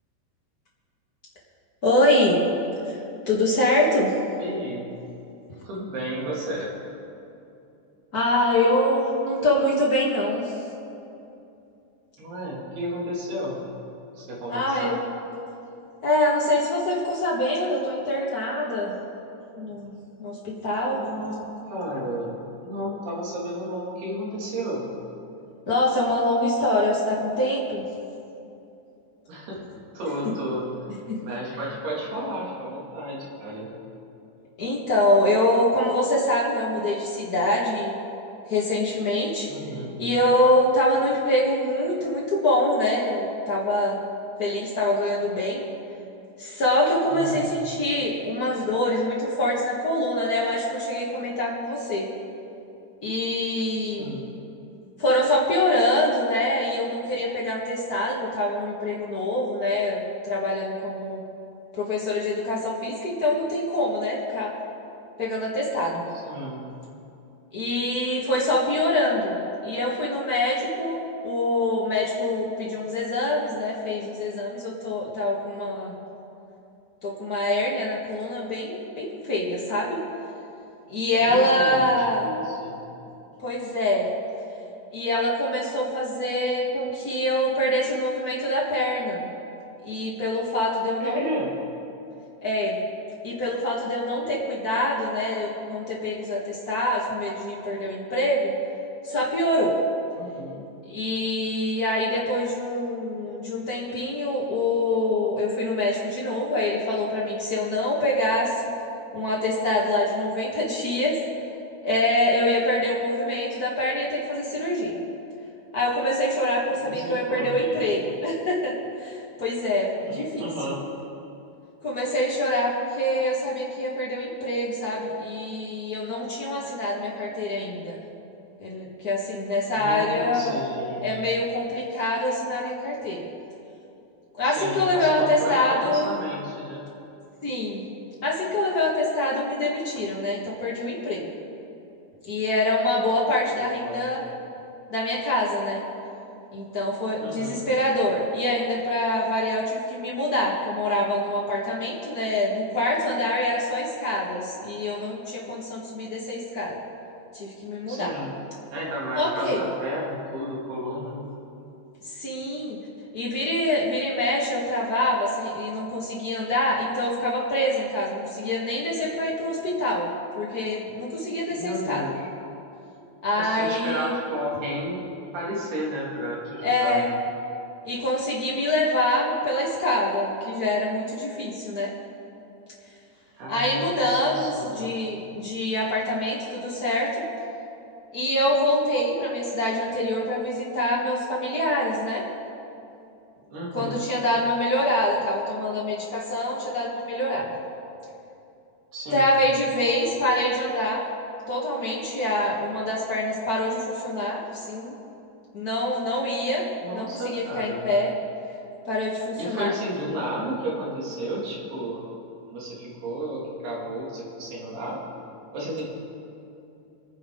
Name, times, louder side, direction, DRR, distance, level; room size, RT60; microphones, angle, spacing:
voice 1, 1.8-2.4 2.8-3.0 3.3-4.1 8.1-10.6 14.5-15.0 16.0-18.9 19.6-19.9 20.2-21.0 25.7-27.8 31.1-31.3 34.6-37.9 38.5-39.5 40.0-44.0 44.4-45.6 46.4-52.1 53.0-54.1 55.0-61.2 61.7-64.5 65.2-66.0 67.5-69.4 69.6-75.9 77.0-80.0 80.9-82.3 83.4-84.1 84.9-89.3 89.8-91.3 92.4-92.8 93.2-98.5 99.0-99.8 100.9-108.5 109.1-111.2 111.8-114.9 115.7-120.5 121.8-128.0 128.6-130.5 131.0-133.3 134.3-136.1 137.4-137.8 138.2-141.3 142.2-144.2 144.9-145.8 146.5-156.8 157.3-158.1 159.1-159.6 162.2-162.8 163.1-170.1 170.3-172.0 173.2-174.1 176.6-177.1 177.8-181.9 183.5-187.2 188.1-192.2 193.7-197.5 199.1-201.0 201.5-204.9 205.5-206.6 206.9-208.1 208.9-209.7, left 1 dB, 80° left, -5 dB, 0.8 m, -25 dB
voice 2, 4.4-4.9 5.6-6.7 12.2-13.6 14.2-15.0 20.9-24.9 29.3-29.7 29.9-30.7 31.2-33.7 39.5-40.0 47.1-47.5 53.8-54.3 66.2-66.7 81.2-82.8 91.0-91.5 100.2-100.6 116.8-117.9 120.1-120.8 129.7-131.2 134.4-136.9 143.5-144.0 147.2-147.6 157.9-158.3 158.7-161.3 171.5-172.3 173.4-175.0 175.3-177.2 183.4-184.8 193.5-194.0 198.9-199.3 206.8-207.8 209.4-212.0 212.5-215.0 215.5-215.8, equal, 70° right, -4 dB, 4.5 m, -32 dB
25.5 x 9.8 x 3.9 m, 2.7 s
omnidirectional pair, 4.9 m